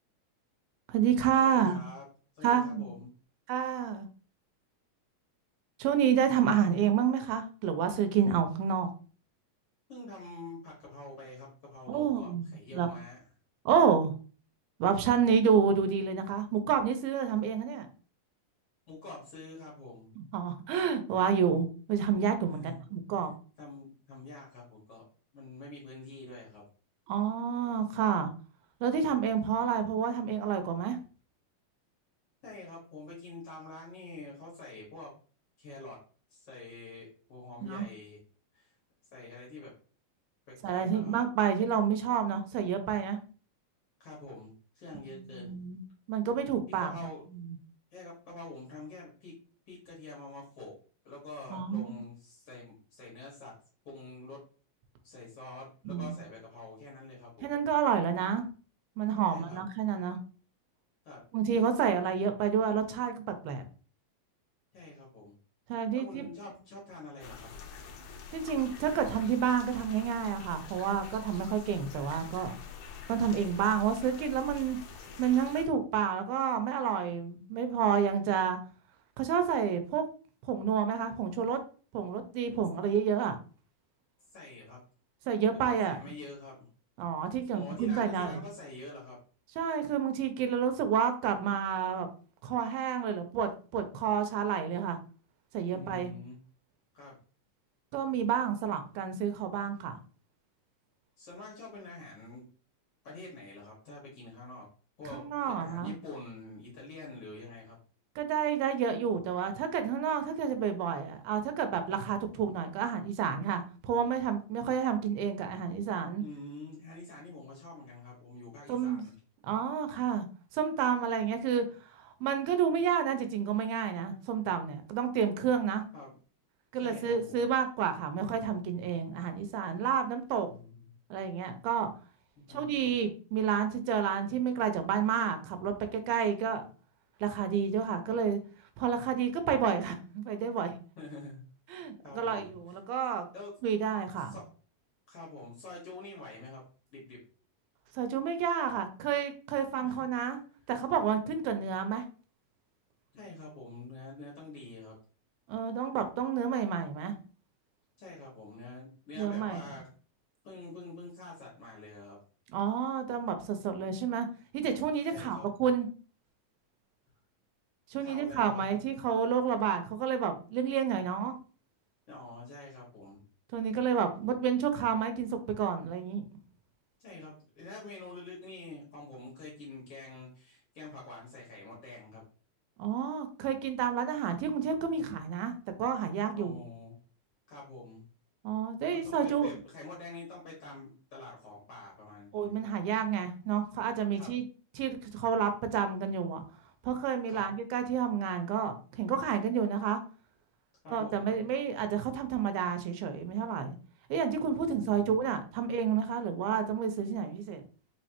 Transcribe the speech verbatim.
สวัสดีค่ะสวัสดีครับสวัสค่ะดีครับผมค่ะช่วงนี้ได้ทำอาหารเองบ้างไหมคะหรือว่าซื้อกินเอาข้างนอกเพิ่งทำผัดกะเพราไปครับกะเพราโอ้หมูกรอบไข่เยี่เหรอยวม้าโอ้ออปชั่นนี้ดูดูดีเลยนะคะหมูกรอบนี่ซื้อหรือทำเองคะเนี่ยหมูกรอบซื้อครับผมอ๋อว่าอยู่ไปทำยากอยู่เหมือนกันหมูกรอบทำทำยากครับหมูกรอบมันไม่มีพื้นที่ด้วยครับอ๋อค่ะแล้วที่ทำเองเพราะอะไรเพราะว่าทำเองอร่อยกว่าไหมใช่ครับผมไปกินตามร้านนี่เขาใส่พวกแครอทใส่หัวหอมใหญ่เนาะใส่อะไรที่แบบแปใส่อะไรที่ลกๆอะครับมากไปที่เราไม่ชอบเนาะใส่เยอะไปนะครับผมเครื่องเยอะเกินอืมมันก็ไม่ถูกพริกกะเพราปากเนาะอืมแค่กับกะเพราผมทำแค่พริกพริกกระเทียมเอามาโขลกแล้วก็อ๋อลงใส่ใส่เนื้อสัตว์ปรุงรสใส่ซอสแล้วก็ใส่อืม ใบกะเพราแค่นั้นเลยครับผมแค่นั้นก็อร่อยแล้วนะมันหอมแล้วใช่ครับนะแค่นั้นนะครับบางทีเขาใส่อะไรเยอะไปด้วยรสชาติก็แปลกใช่ครับผมๆใช่แล้วคุณที่ที่ชอบชอบทานอะไรล่ะครับที่จริงถ้าเกิดทำที่บ้านก็ทำง่ายๆอะค่ะเพราะว่าก็ทำไม่ค่อยเก่งแต่ว่าก็ก็ทำเองบ้างว่าซื้อกินแล้วมันมันทั้งไม่ถูกปากแล้วก็ไม่อร่อยไม่พอยังจะเขาชอบใส่พวกผงนัวไหมคะผงชูรสผงรสดีผงอะไรเยอะๆอะใส่ครับใส่เยอะไปแต่ว่าใส่อะไม่เยอะครับอ๋อที่ออ๋อย่างที่ร้านคุณใส่นะ ที่ร้านก็ใส่เยอะเหรอครับใช่คือบางทีกินแล้วรู้สึกว่ากลับมาแบบคอแห้งเลยหรือปวดปวดคอชาไหลเลยค่ะใส่เยอือะไปมครับก็มีบ้างสลับกันซื้อเขาบ้างค่ะส่วนมากชอบเป็นอาหารประเทศไหนเหรอครับถ้าไปกินข้างนอกพวกข้างนอเป็นอาหารกอะนะญี่ปุ่นอิตาเลียนหรือยังไงครับก็ได้ได้เยอะอยู่แต่ว่าถ้าเกิดข้างนอกถ้าเกิดจะบ่อยๆอะเอาถ้าเกิดแบบราคาถูกๆหน่อยก็อาหารอีสานค่ะเพราะว่าไม่ทำไม่ค่อยได้ทำกินเองกับอาหารอีสานอืมอาหารอีสานนี่ผมก็ชอบเหมือนกันครับผมอยู่ภาคส้มอีสานอ๋อค่ะส้มตำอะไรอย่างเงี้ยคือมันก็ดูไม่ยากนะจริงๆก็ไม่ง่ายนะส้มตำเนี่ยก็ต้องเตรียมเครื่องนะ ครับก็เลใช่ยซื้อครับผมซื้อมากกว่าค่ะไม่ค่อยทำกินเองอาหารอีสานลาบน้ำตกอือะไรอย่างเงี้ยก็โชคดีม มีร้านที่เจอร้านที่ไม่ไกลจากบ้านมากขับรถไปใกล้ๆก็ราคาดีด้วยค่ะก็เลยพอราคาดีก็ไปบ่อยค่ะไปได้บ่อย ครับผมก็อร่อยอยู่แล้วก็แล้วคุยได้ค่ะซอครับผมซอยจูนี่ไหวไหมครับดิบดิบซอยจูไม่ยากค่ะเคยเคยฟังเขานะแต่เขาบอกว่าขึ้นกับเนื้อไหมใช่ครับผมเนื้อเนื้อต้องดีครับเออต้องแบบต้องเนื้อใหม่ๆไหมใช่ครับผมเนื้อเนื้อเนื้อใหม่แบบว่าเพิ่งเพิ่งเพิ่งฆ่าสัตว์มาเลยครับอ๋อต้องแบบสดๆเลยใช่ไหมที่แต่ช่วงนี้ได้ข่าวใช่ครับกับคุณ ช่วงนี้ข่าวได้ข่าวไหมอะไรเหรอครับที่เขาโรคระบาดเขาก็เลยแบบเลี่ยงๆหน่อยเนาะอ๋อใช่ครับผมช่วงนี้ก็เลยแบบงดเว้นชั่วคราวไหมกินสุกไปก่อนอะไรอย่างนี้ใช่ครับถ้าเมนูลึกๆนี่ของผมเคยกินแกงแกงผักหวานใส่ไข่มดแดงครับอ๋อเคยกินตามร้านอาหารที่กรุงเทพก็มีขายนะแต่ก็หายากออ๋ยู่อครับผมอ๋อได้ต้องต้องไปซอยจุแบบไข่มดแดงนี่ต้องไปตามตลาดของป่าประมาณโอ้ยมันหายากไงเนาะเขาอาจจะมีที่ครับที่เขารับประจำกันอยู่อ่ะเพราะเคยมีร้านใกครับล้ๆที่ทำงานก็เห็นก็ขายกันอยู่นะคะก็ครับผม แต่ไม่ไม่อาจจะเขาทำธรรมดาเฉยๆไม่เท่าไหร่แล้วอย่างที่คุณพูดถึงซอยจุ๊น่ะทำเองไหมคะหรือว่าต้องไปซื้อที่ไหนพิเศษ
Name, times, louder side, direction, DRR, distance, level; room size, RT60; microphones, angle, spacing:
voice 1, 0.9-1.8 2.4-2.9 3.5-4.1 5.8-8.9 11.9-12.9 13.7-14.1 14.8-17.9 20.2-23.3 27.1-28.3 28.8-31.0 37.6-37.9 40.6-43.2 45.1-47.6 51.5-52.0 55.9-56.2 57.4-58.5 59.0-60.2 61.3-63.6 65.7-66.3 68.3-72.6 73.1-74.8 75.2-78.6 79.2-80.1 80.4-81.6 81.9-83.4 85.3-86.0 87.0-88.4 89.6-92.1 92.4-95.0 95.5-96.1 97.9-100.0 105.1-105.9 108.2-116.2 118.7-119.0 119.5-120.3 120.5-121.7 121.9-125.8 126.7-130.5 131.1-131.9 132.5-136.7 137.2-138.4 138.8-140.8 141.7-143.3 143.6-144.4 147.9-150.4 150.7-152.0 155.5-157.2 159.2-159.7 162.5-164.3 164.5-165.9 167.9-171.4 173.5-176.3 182.8-186.6 188.4-189.5 192.3-194.4 194.8-196.4 196.8-200.0 200.9-203.7 204.1-207.6, right 7 dB, 85° right, 8 dB, 2.5 m, -30 dB
voice 2, 1.4-2.0 2.4-3.1 9.9-13.2 18.9-20.1 22.5-22.8 23.6-25.0 25.3-26.6 32.4-35.1 35.6-36.0 36.3-38.2 38.5-38.7 39.1-39.7 40.5-41.2 44.0-45.5 46.8-47.2 47.9-49.3 49.7-50.7 51.0-53.5 53.9-54.4 55.0-57.5 59.2-59.6 61.1-61.2 64.7-65.3 65.9-67.5 84.3-84.8 85.6-86.7 87.5-89.2 95.7-96.4 96.9-97.2 101.2-102.5 103.0-104.7 105.0-107.8 116.2-119.1 125.9-126.1 126.7-127.4 130.5-130.8 132.4-132.9 141.0-141.4 142.0-142.5 143.3-143.5 144.3-144.4 145.1-146.6 146.9-147.2 149.7-150.1 153.1-154.9 158.0-159.9 160.4-162.2 165.1-165.5 168.0-168.6 172.1-173.2 177.0-182.2 186.3-186.9 187.5-188.0 188.9-192.5 194.1-194.3 197.3-197.4 200.8-201.3 204.7-205.2, left 3 dB, 50° left, -4 dB, 2.0 m, -46 dB
sound 1, 67.2-75.7, left 6 dB, 75° left, 1.7 m, -46 dB
5.4 x 3.1 x 2.9 m, 0.38 s
omnidirectional pair, 4.2 m